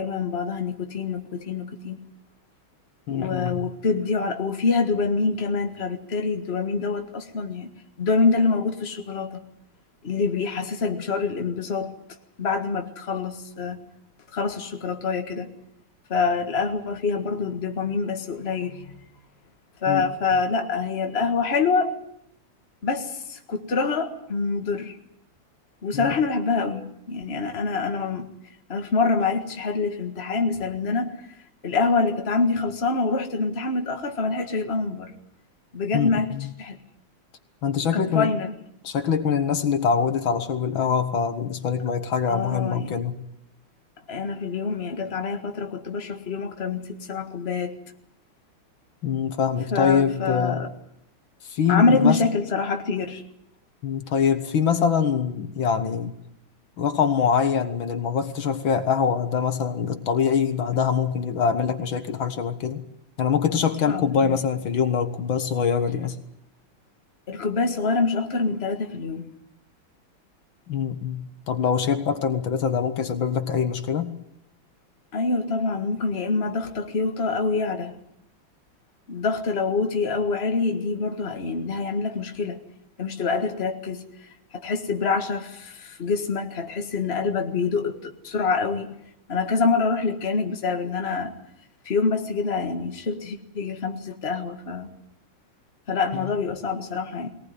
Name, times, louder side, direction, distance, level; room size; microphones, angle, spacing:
voice 1, 0.0-2.0 3.1-7.7 8.0-9.4 10.0-11.9 12.4-13.8 14.3-15.5 16.1-19.0 19.8-21.9 22.8-25.0 25.8-28.3 28.7-31.3 31.6-35.1 35.7-36.3 36.6-36.8 37.9-38.5 42.3-42.9 44.1-47.7 49.7-50.7 51.7-53.2 63.9-64.4 67.3-69.3 75.1-77.9 79.1-82.6 83.0-84.0 84.5-88.9 89.3-91.3 91.9-94.9 95.9-97.3, left 4 dB, 30° left, 1.8 m, -25 dB
voice 2, 3.1-3.6 19.9-20.1 25.9-26.1 35.9-36.5 37.6-38.3 38.8-43.1 49.0-50.7 51.4-52.2 53.8-56.1 56.8-62.8 63.2-66.2 70.7-74.1, left 7 dB, 75° left, 2.2 m, -24 dB
21.0 x 19.0 x 9.5 m
omnidirectional pair, 2.2 m